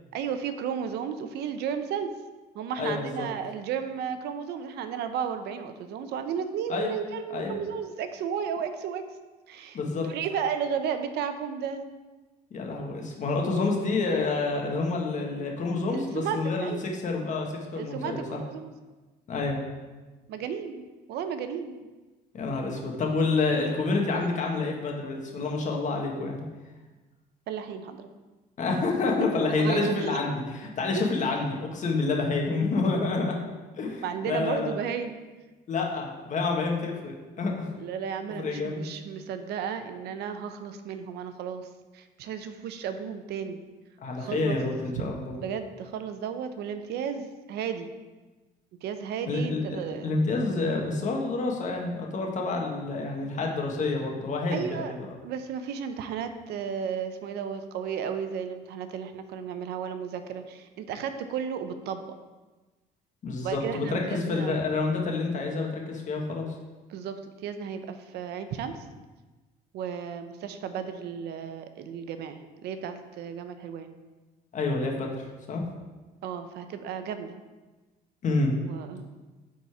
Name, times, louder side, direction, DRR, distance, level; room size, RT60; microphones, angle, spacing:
voice 1, 0.1-2.1 2.5-9.1 9.5-11.9 15.9-16.8 17.8-18.7 20.3-21.8 22.7-22.9 27.5-28.1 29.2-29.3 29.6-30.2 34.0-35.2 37.8-43.6 44.2-44.6 45.0-45.1 45.4-47.9 48.8-50.2 54.5-54.9 55.2-62.0 63.4-64.6 66.9-68.9 69.7-73.9 76.2-77.4 78.6-79.0, right 7 dB, 75° right, 9 dB, 0.7 m, -34 dB
voice 2, 2.8-3.3 6.7-6.9 7.3-7.6 9.7-10.1 12.5-18.4 19.3-19.6 22.3-26.4 28.6-33.3 33.8-34.7 35.7-37.7 38.4-38.8 44.0-45.4 49.3-55.2 63.2-66.5 74.5-75.6 78.2-78.5, left 3 dB, 45° left, 0 dB, 1.6 m, -28 dB
7.6 x 4.2 x 4.8 m, 1.2 s
cardioid pair, 110°, 17 cm